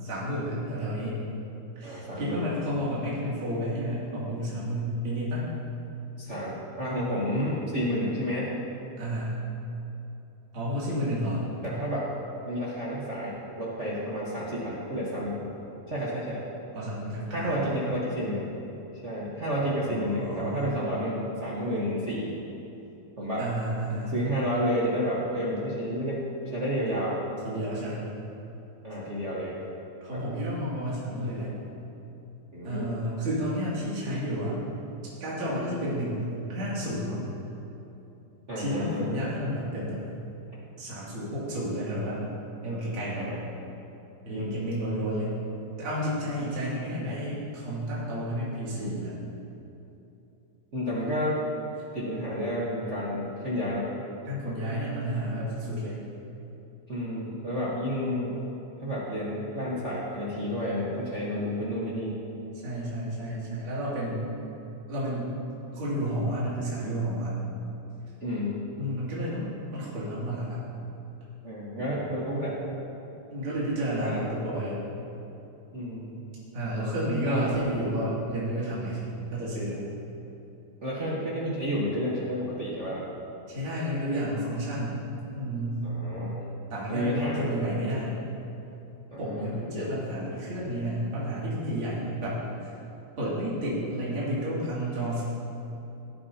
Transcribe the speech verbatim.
สามหมื่นอะแถวๆนี้คิดว่ามันพอๆกับ Mac เท็น โฟร์ เลยใช่ไหมออกอยู่สามหมื่นนิดๆปะสามอ่าของผมสี่หมื่นใช่ไหมอ่าอ๋อโอ้สี่หมื่นหนึ่งเหรอแต่ถ้าแบบมีราคานักศึกษาลดไปประมาณสามสี่พันก็เหลือสามหมื่นใช่ครับใช่ใช่อ๋อสามหมื่นห้าร้อยกิกเนี่ยห้าร้อยกิกสี่หมื่นใช่ห้าร้อยกิกกับสี่หมื่นหนึ่งแต่ว่าถ้าเป็นสองร้อยมันสามหมื่นสี่ผมแบบอ่าอ่าอ่าอ่าซื้อห้าร้อยเลยจะได้แบบเออมันจะใช้ไม่ได้ใช้ได้ยาวทีเดียวใช่ไหมๆอ่าทีเดียวเลยของผมคิดว่าพอประมาณสามหมื่นแหละอืเอ่อมคือตอนเนี้ยที่ใช้อยู่อะการ์ดจอมันน่าจะเป็นหนึ่งห้าศูนย์มั้งอ่าทีเนี้ยผมอ่าอ่าอยากให้มันแบบเป็นแบบสามศูนย์หกศูนย์เลยแบบว่าให้มันไกลๆหน่อยเองเกมมิ่งล้วนๆเลยแต่เอาจริงใจใจหนึงอยากได้คอมตั้งโต๊ะไว้เป็นพีซีนะอืมแต่มันก็ติดปัญหาเรื่องการเคลื่อนย้ายเนาะการขนย้ายเนี่ยปัญหาแบบสุดๆเลยอืมแล้วแบบยิ่งถ้าแบบเรียนด้านสายไอทีด้วยมันต้องใช้โน้ตบุ๊กเป็นนู่นเป็นนี่ใช่ใช่ใช่ใช่แล้วเราเป็นเราเป็นคนอยู่หออะนักศึกษาอยู่หออะอืมอืมมันก็เลยแบบมันขนลำบากอะเอองั้นโน้ตบุ๊กแหละมันก็เลยพิจารณาโน้ตบุ๊กเอาไว้อืมอ่าแล้วเครื่องนี้ก็ที่มีอยู่ก็ยังไม่ได้ทำเลยก็จะซื้อแล้วเครื่องเครื่องที่คุณใช้อยู่มันก็ยังใช้ได้ปกติใช่ป่ะใช้ได้เลยทุกอย่างฟังก์ชันอืมอ๋อต่างแค่มีปัญหาทำใหม่ไม่ได้อ๋ผมยังไม่อเจอปัญหาในเครื่องนี้นะปัญหาที่มันใหญ่ๆแบบเปิดไม่ติดอะไรเงี้ยวินโดว์พังจอ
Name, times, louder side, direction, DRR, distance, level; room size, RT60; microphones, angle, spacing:
voice 1, 0.0-1.2 1.8-5.5 9.0-9.4 10.5-11.4 16.7-17.7 19.8-20.7 23.4-24.1 27.4-28.0 30.0-31.5 32.6-34.6 35.2-37.3 38.6-40.0 40.8-42.2 42.6-43.4 44.3-45.3 45.8-49.2 54.3-56.0 62.6-64.3 64.9-65.3 65.7-67.4 68.8-70.6 73.3-74.8 76.5-79.0 79.3-79.8 83.5-85.0 85.3-85.8 86.7-88.2 89.2-92.7 93.2-95.2, equal, 45° right, -8 dB, 3.3 m, -31 dB
voice 2, 1.8-2.6 6.2-8.5 11.6-12.1 12.5-15.4 15.9-16.4 17.3-18.5 19.0-22.4 23.2-23.4 24.1-27.2 28.8-29.6 30.1-30.2 32.5-33.0 38.5-39.1 43.1-43.4 44.3-44.5 50.7-51.4 51.9-53.9 56.9-58.4 58.8-62.2 68.2-68.6 71.4-72.6 73.9-74.3 75.7-76.1 77.3-77.5 80.8-83.1 85.8-86.4 86.9-87.5 89.1-89.5, equal, 70° right, -7 dB, 0.6 m, -30 dB
17.5 x 8.8 x 2.8 m, 2.9 s
omnidirectional pair, 3.4 m